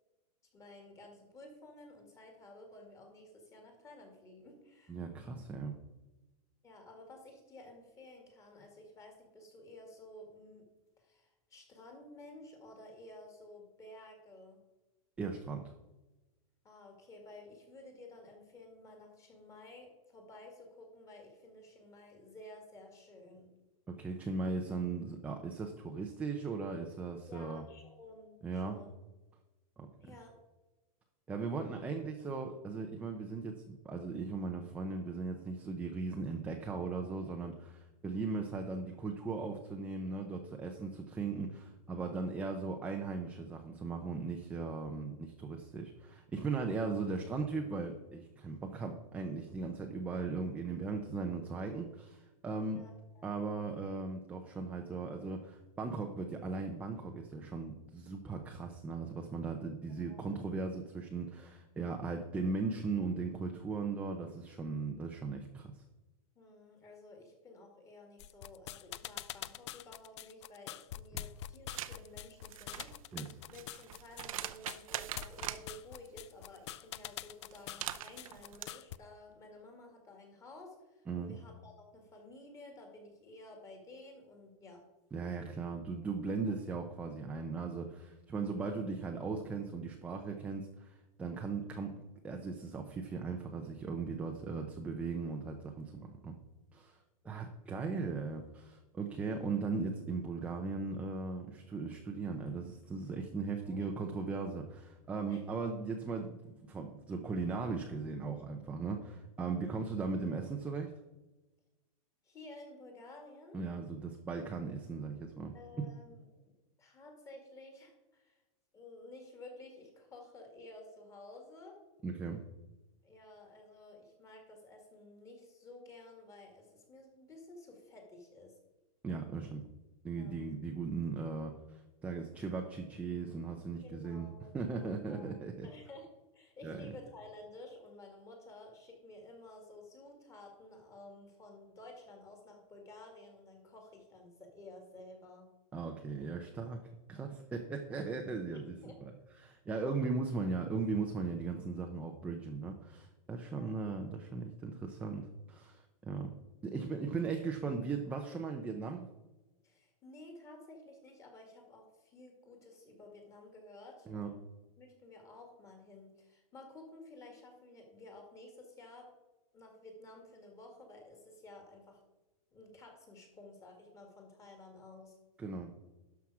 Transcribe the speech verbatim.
meinen ganzen Prüfungen und Zeit habe, wollen wir auch nächstes Jahr nach Thailand fliegen. Ja, krass, ja. Ja, aber was ich dir empfehlen kann, also ich weiß nicht, bist du eher so ein Strandmensch oder eher so Berge? Eher Strand. Ah, okay, weil ich würde dir dann empfehlen, mal nach Chiang Mai vorbeizugucken, weil ich finde Chiang Mai sehr, sehr schön. Okay, Chiang Mai ist dann, ja, ist das touristisch oder ist das, Ja, äh, schon, ja, schon. okay. Ja, Ja, wir wollten eigentlich so, also ich meine, wir sind jetzt, also ich und meine Freundin, wir sind jetzt nicht so die Riesenentdecker oder so, sondern wir lieben es halt dann die Kultur aufzunehmen, ne, dort zu essen, zu trinken, aber dann eher so einheimische Sachen zu machen und nicht, ähm, nicht touristisch. Ich bin halt eher so der Strandtyp, weil ich keinen Bock habe, eigentlich die ganze Zeit überall irgendwie in den Bergen zu sein und zu hiken. Ähm, ja, aber ähm, doch schon halt so, also Bangkok wird ja, allein Bangkok ist ja schon super krass, ne? Also was man da, diese Kontroverse zwischen ja, halt den Menschen und den Kulturen dort, das ist schon, das ist schon echt krass. hm, also ich bin auch eher nicht so, also ich mag Bangkok überhaupt nicht, weil es mir viel zu viele Menschen sind. Yes. Wenn es in Thailand irgendwie eher so ruhig ist, aber ich bin ja sozusagen einheimisch, da meine Mama hat da ein Haus und wir Mhm. haben da noch eine Familie, da bin ich eher bei denen und ja. Ja, ja, klar. Du, du blendest ja auch quasi ein. Ne? Also, ich meine, sobald du dich halt auskennst und die Sprache kennst, dann kann, kann, also ist es auch viel, viel einfacher, sich irgendwie dort äh, zu bewegen und halt Sachen zu machen. Ne? Ah, geil. Okay, und dann jetzt in Bulgarien äh, stu studieren. Äh, Das ist, das ist echt eine heftige Kontroverse. Ähm, aber jetzt mal von, so kulinarisch gesehen auch einfach, ne? Ähm, wie kommst du da mit dem Essen zurecht? Hier in Bulgarien, Ja, so das Balkanessen, sag ich jetzt mal. ähm, tatsächlich nicht wirklich, ich koche eher zu Hause. Okay. Ja, also ich mag das Essen nicht so gern, weil es ist mir ein bisschen zu fettig ist. Ja, das stimmt. Die, Ja, die, die guten, äh, da ist Cevapcicis und hast du nicht gesehen. genau, genau. Ich liebe Geil. Thailändisch und meine Mutter schickt mir immer so Zutaten ähm, von Deutschland aus nach Bulgarien und dann koche ich dann se- eher selber. Ah, okay, ja, stark, krass. Ja, das ist super. Ja, irgendwie muss man ja, irgendwie muss man ja die ganzen Sachen auch bridgen, ne? Das ist schon, Ja. äh, das ist schon echt interessant. Ja. Ich bin, ich bin echt gespannt. Wie, warst du schon mal in Vietnam? Nee, tatsächlich nicht, aber ich habe auch viel Gutes über Vietnam gehört Ja. und möchten wir auch mal hin. Mal gucken, vielleicht schaffen wir wir auch nächstes Jahr nach Vietnam für eine Woche, weil es ist ja einfach ein Katzensprung, sag ich mal, von Thailand aus. Genau.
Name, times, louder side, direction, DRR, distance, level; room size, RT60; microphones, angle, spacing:
voice 1, 0.5-5.0 6.6-10.7 11.0-14.6 16.6-23.5 27.3-28.9 30.0-30.4 46.7-46.9 52.7-53.3 60.0-60.2 66.4-73.2 73.5-84.8 86.5-86.6 97.2-97.4 103.6-103.9 105.3-105.4 109.6-109.8 112.2-113.6 115.5-116.5 116.8-118.4 118.7-121.8 123.0-128.6 130.1-130.4 133.8-135.3 135.6-145.5 147.1-147.3 148.5-149.0 153.5-153.7 159.6-164.4 164.8-169.1 169.5-172.0 172.5-175.2, left 2 dB, 15° left, 3 dB, 2.0 m, -53 dB
voice 2, 4.9-5.7 15.2-15.7 23.9-27.6 28.4-28.8 29.8-29.9 31.3-52.8 53.2-65.7 71.1-71.2 73.1-73.4 81.1-81.4 85.1-96.4 96.7-97.0 97.2-110.9 113.5-115.9 122.0-122.4 129.0-129.6 130.0-134.3 134.5-135.7 136.6-136.9 145.7-146.8 147.1-148.7 149.0-149.1 149.4-156.3 156.6-159.1 164.1-164.3 175.4-175.7, right 4 dB, 5° right, 3 dB, 0.5 m, -38 dB
sound 1, 68.2-79.0, left 13 dB, 50° left, 0.4 m, -45 dB
sound 2, 71.7-72.0 72.4-75.6 77.5-78.6, right 12 dB, 70° right, 0.7 m, -42 dB
12.0 x 5.9 x 4.8 m, 1.1 s
supercardioid pair, 160°, 19 cm